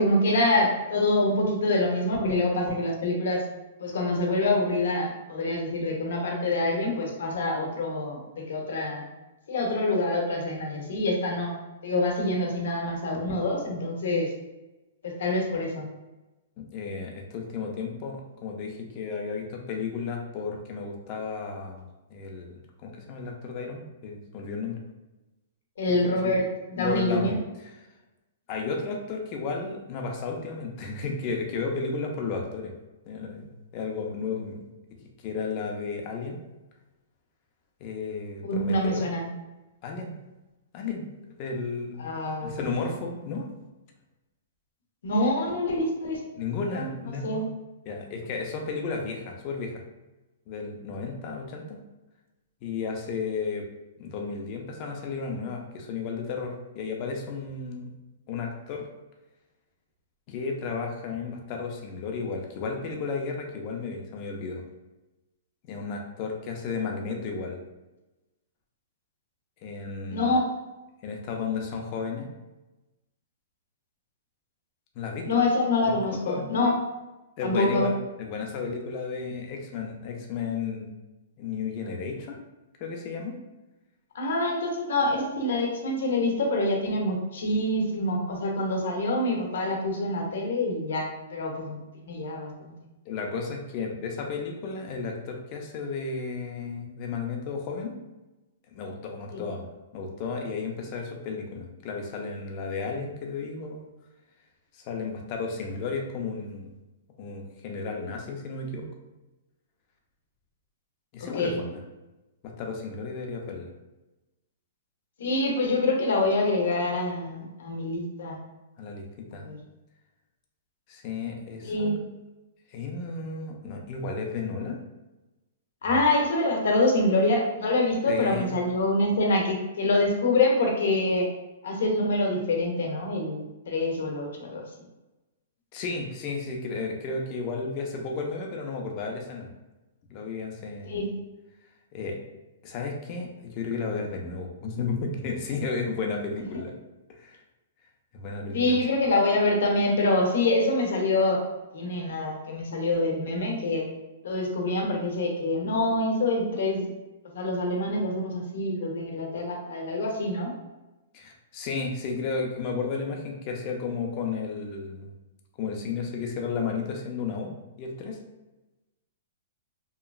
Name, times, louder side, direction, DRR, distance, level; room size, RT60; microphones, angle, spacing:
voice 1, 0.0-3.4 3.8-9.0 9.5-11.5 11.8-14.3 15.0-15.9 25.8-26.4 26.7-27.4 38.4-39.3 42.0-42.7 45.0-46.2 46.7-46.9 47.2-47.5 70.1-70.5 75.2-76.8 77.4-77.9 84.1-91.8 92.0-92.7 99.3-99.4 111.2-111.6 115.2-118.4 119.4-119.6 121.6-122.0 125.8-131.3 131.6-134.6 140.9-141.1 148.5-151.4 151.7-153.8 154.2-156.9 157.3-160.5, left 2 dB, 70° left, 1 dB, 0.6 m, -26 dB
voice 2, 16.6-24.8 25.9-26.3 26.8-27.7 28.5-32.7 33.1-34.6 35.2-36.4 37.8-39.1 39.8-40.2 40.7-41.1 41.4-42.1 42.4-43.5 46.4-47.5 47.9-49.8 50.5-51.8 52.6-53.7 54.0-57.9 58.3-58.9 60.3-64.6 65.6-67.6 69.6-70.3 71.0-72.3 75.0-75.4 75.9-76.7 77.4-80.9 81.4-82.4 82.8-83.4 93.1-98.0 98.7-99.6 99.9-103.8 104.7-106.7 107.2-108.9 111.1-111.8 112.4-113.7 118.8-119.5 120.9-122.0 122.7-124.8 125.9-126.0 128.1-128.5 135.7-139.5 140.1-141.0 141.9-142.2 142.6-146.7 147.1-147.4 148.1-148.8 161.1-165.1 165.6-167.5 167.8-168.2, left 4 dB, 30° left, 1 dB, 0.4 m, -33 dB
2.9 x 2.3 x 2.3 m, 1.1 s
hypercardioid pair, 160°, 0 cm